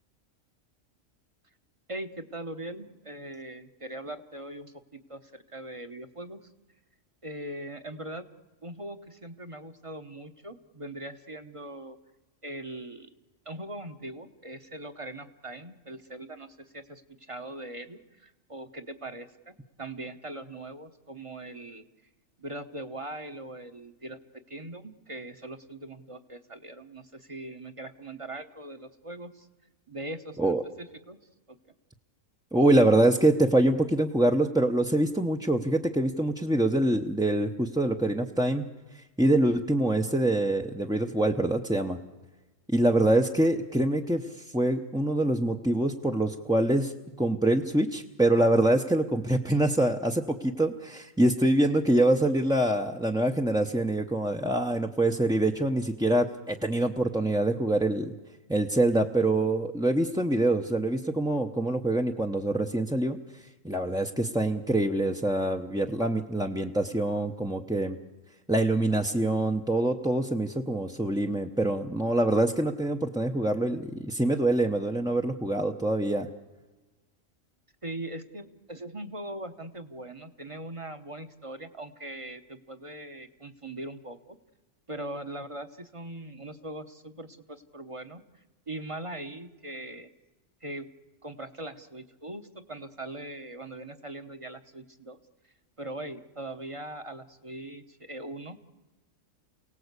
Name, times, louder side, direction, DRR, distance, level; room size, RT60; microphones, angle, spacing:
voice 1, 1.9-6.4 7.2-8.3 8.6-12.0 12.4-13.1 13.5-21.8 22.4-24.2 24.5-29.5 29.9-31.2 31.5-31.6 77.8-84.4 84.9-88.2 88.7-90.1 90.6-90.9 91.2-95.2 95.8-98.6, right 1 dB, 25° right, 9 dB, 1.0 m, -41 dB
voice 2, 32.5-38.7 38.9-42.0 42.7-46.9 47.2-58.1 58.5-63.2 63.6-68.0 68.5-76.3, right 1 dB, 5° right, 2 dB, 0.6 m, -25 dB
28.5 x 18.0 x 8.2 m, 1.2 s
omnidirectional pair, 1.3 m